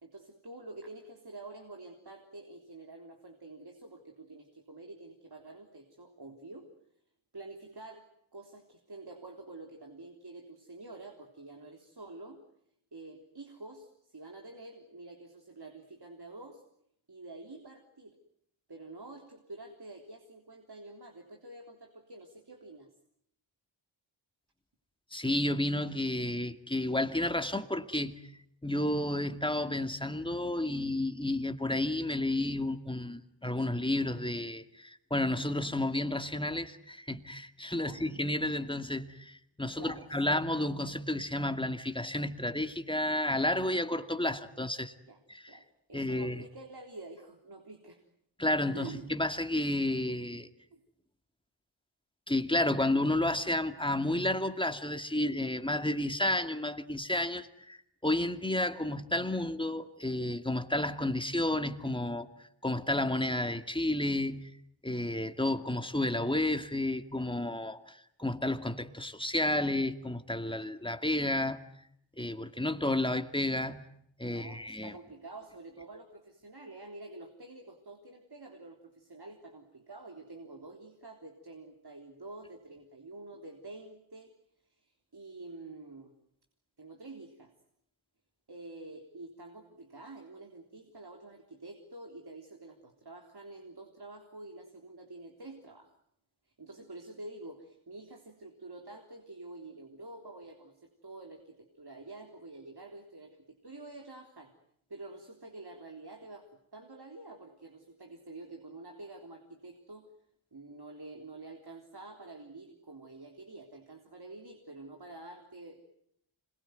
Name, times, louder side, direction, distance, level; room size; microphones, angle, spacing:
voice 1, 0.0-6.7 7.3-12.4 12.9-16.6 17.1-18.2 18.7-22.9 37.8-38.0 39.8-40.3 45.1-45.2 45.5-48.0 48.7-49.1 50.7-50.8 74.3-84.3 84.7-86.1 86.8-87.5 88.5-95.9 96.5-104.5 104.9-110.1 110.5-115.8, right 2 dB, 50° right, 3.6 m, -48 dB
voice 2, 25.1-28.2 28.6-44.9 45.3-45.6 45.9-46.4 48.4-50.5 52.3-57.8 58.0-62.3 62.6-64.5 64.8-71.6 72.2-73.9 74.2-74.9, left 1 dB, 10° left, 2.3 m, -31 dB
27.0 x 22.0 x 9.4 m
wide cardioid pair, 50°, 48 cm